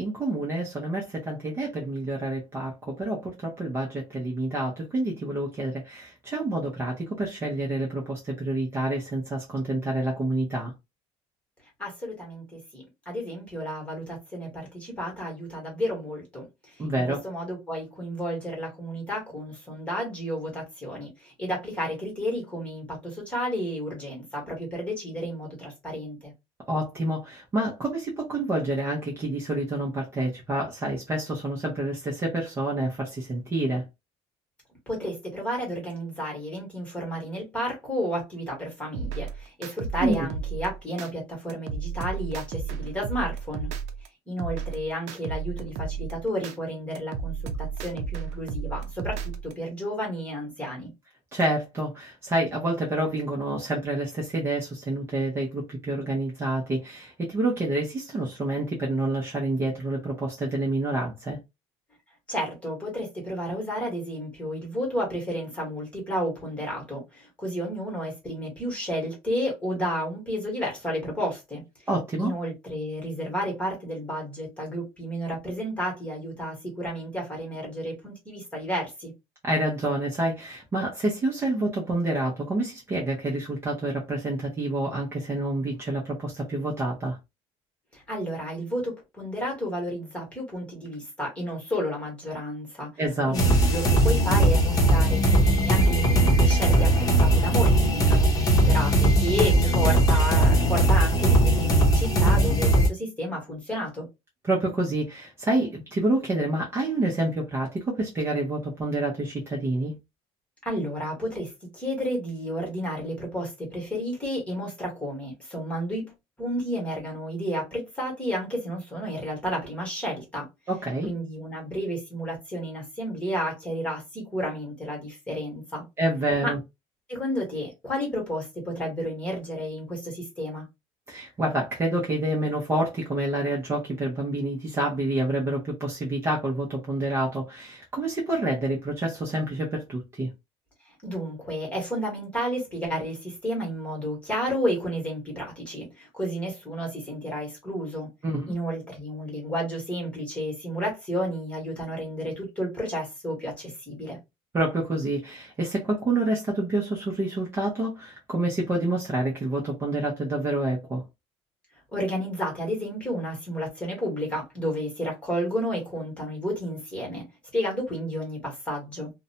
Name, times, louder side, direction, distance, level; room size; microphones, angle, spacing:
voice 1, 0.0-10.7 16.8-17.2 26.7-33.8 40.0-40.3 51.3-61.4 71.9-72.3 79.4-87.2 93.0-93.4 104.4-109.9 120.7-121.1 126.0-126.6 131.1-140.3 148.2-148.5 154.5-161.0, right 2 dB, 20° right, 0.6 m, -28 dB
voice 2, 11.8-26.3 34.9-43.7 44.3-50.9 62.3-71.6 72.2-79.1 87.9-92.9 93.2-104.1 110.6-116.1 116.4-120.5 121.0-125.8 126.4-126.5 127.1-130.7 141.0-148.1 148.4-154.2 161.9-167.2 167.5-169.1, equal, 10° left, 1.2 m, -32 dB
sound 1, 38.9-41.1 41.5-44.1 44.4-46.5 46.9-49.5, right 6 dB, 80° right, 0.5 m, -33 dB
sound 2, 93.3-102.9, right 1 dB, 30° left, 0.8 m, -19 dB
2.6 x 2.1 x 2.7 m
cardioid pair, 160°, 11 cm